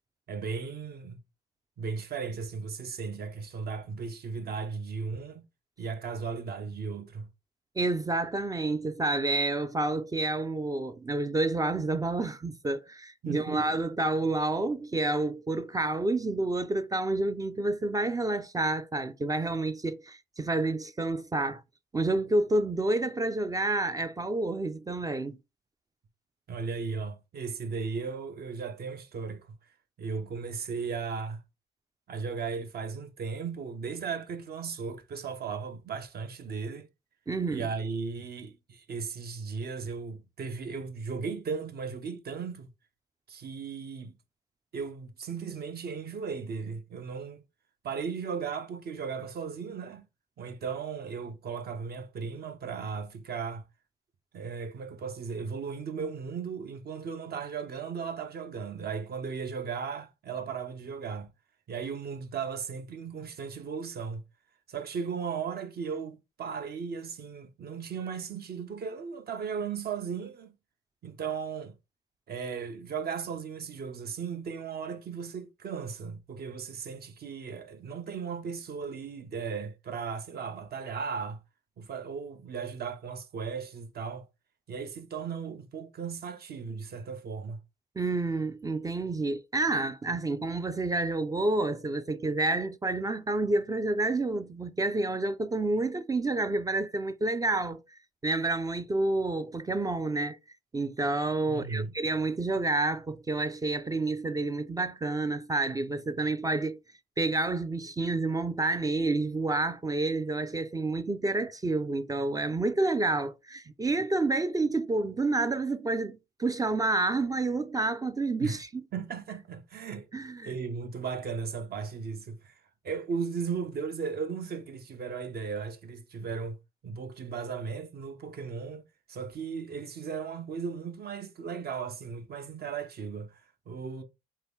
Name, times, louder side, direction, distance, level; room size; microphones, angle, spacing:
voice 1, 0.3-1.2 1.8-5.5 5.8-7.3 13.2-13.6 26.5-29.5 30.0-31.4 32.1-36.9 37.5-42.7 43.3-44.1 44.7-47.4 47.8-50.0 50.4-53.7 54.3-61.3 61.7-64.2 64.7-70.5 71.0-71.7 72.3-81.4 81.8-84.2 84.7-87.6 101.5-101.9 118.4-118.6 118.9-120.1 120.4-122.5 122.8-126.6 126.8-133.4 133.7-134.0, right 5 dB, 50° right, 0.7 m, -36 dB
voice 2, 7.8-21.6 21.9-25.4 37.3-37.7 88.0-97.8 98.2-100.4 100.7-106.8 107.2-118.8 120.1-120.6, right 2 dB, 20° right, 0.3 m, -29 dB
4.0 x 2.8 x 3.5 m
cardioid pair, 90°, 20 cm